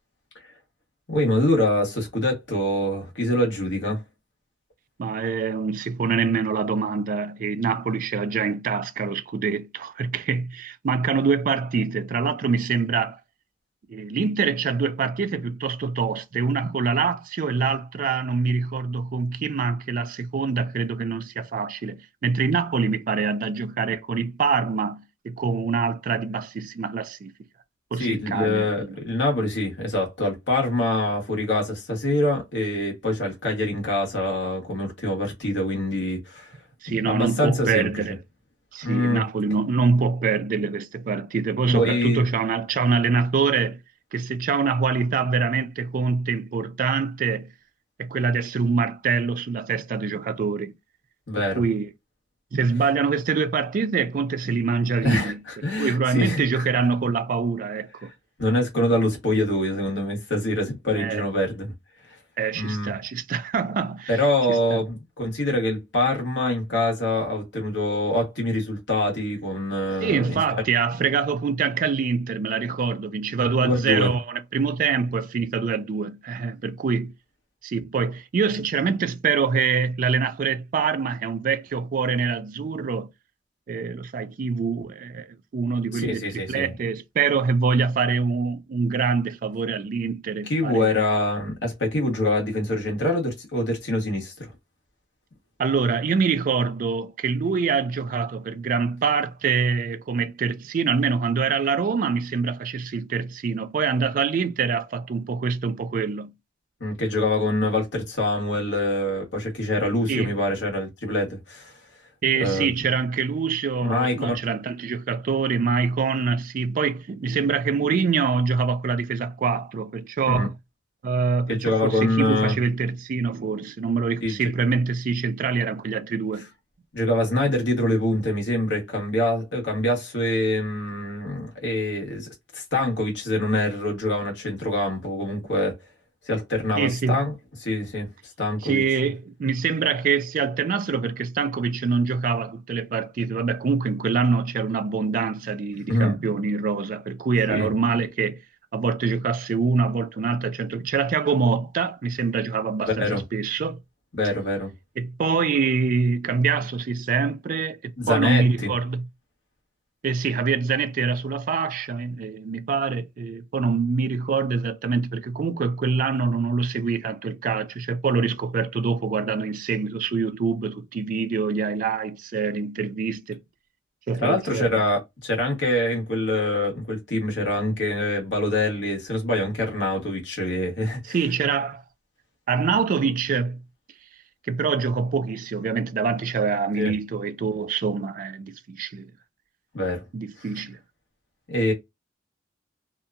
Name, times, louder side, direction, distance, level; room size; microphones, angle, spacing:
voice 1, 1.1-4.0 28.0-36.5 36.9-37.9 38.8-39.2 41.6-42.2 51.3-51.6 55.0-56.7 58.4-61.7 62.5-62.9 64.1-70.6 73.6-74.1 85.9-86.7 90.5-94.5 106.8-111.7 112.4-112.7 113.8-114.4 120.2-120.5 121.5-122.6 124.2-124.5 126.9-135.8 136.3-137.3 137.6-138.1 138.4-138.8 145.9-146.1 147.5-147.7 152.9-153.2 154.1-154.7 158.0-158.7 174.2-181.1 186.8-186.9 189.7-190.0 191.5-191.7, left 1 dB, 80° left, 1.2 m, -25 dB
voice 2, 5.0-13.2 13.9-27.3 27.9-29.0 36.8-38.2 38.7-43.8 44.1-47.5 48.0-50.7 51.5-51.9 52.5-55.4 55.8-58.1 61.0-61.3 62.4-64.2 64.5-64.8 70.0-77.1 77.6-83.1 83.7-91.0 95.6-106.3 110.1-110.4 112.2-120.5 121.0-126.5 136.7-137.2 138.6-148.4 148.7-153.8 155.0-159.1 160.0-173.4 174.1-174.8 181.1-181.8 182.5-183.6 184.5-189.1 190.1-190.8, right 5 dB, 50° right, 0.3 m, -25 dB
2.8 x 2.2 x 2.4 m
head